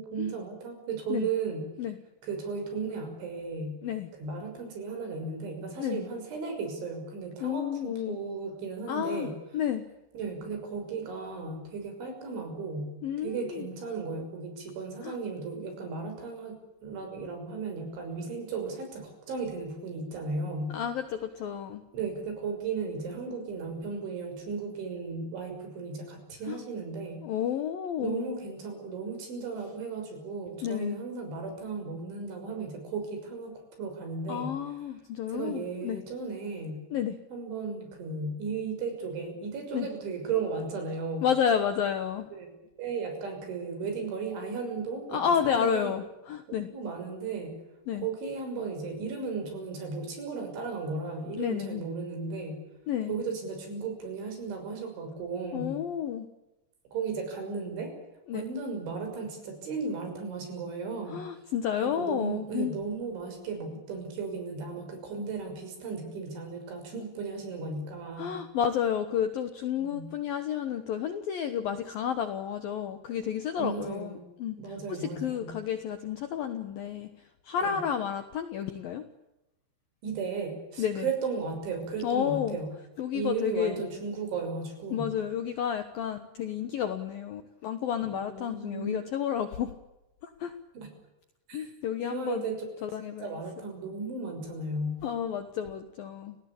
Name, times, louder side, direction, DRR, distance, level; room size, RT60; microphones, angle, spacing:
voice 1, 0.0-1.7 2.2-3.8 4.1-9.3 10.1-12.9 13.2-20.8 21.9-27.2 28.0-34.5 35.3-36.8 37.3-41.3 42.4-42.5 42.8-46.0 46.5-47.6 48.0-52.6 53.1-55.8 56.9-57.9 58.3-61.2 61.8-68.4 69.8-70.1 73.6-74.3 74.6-75.5 77.6-77.8 80.0-82.7 83.1-85.1 88.0-89.0 90.7-90.9 91.5-91.7 92.0-92.6 93.2-95.1, right 4 dB, 65° right, 5 dB, 8.4 m, -35 dB
voice 2, 7.4-8.2 8.9-9.8 13.0-13.7 15.0-15.2 20.7-21.8 26.5-26.6 27.2-28.3 30.6-31.0 34.3-36.0 36.9-37.2 39.7-39.9 41.2-42.3 45.1-46.7 47.9-48.1 51.3-51.8 52.9-53.1 55.5-56.3 58.3-58.4 61.1-62.8 68.2-74.6 74.9-79.0 80.8-81.1 82.0-82.6 83.0-83.8 84.9-89.7 90.2-90.6 91.5-92.4 92.8-93.4 95.0-96.4, left 8 dB, 70° left, 9 dB, 2.3 m, -31 dB
29.5 x 18.0 x 8.8 m, 0.97 s
omnidirectional pair, 5.8 m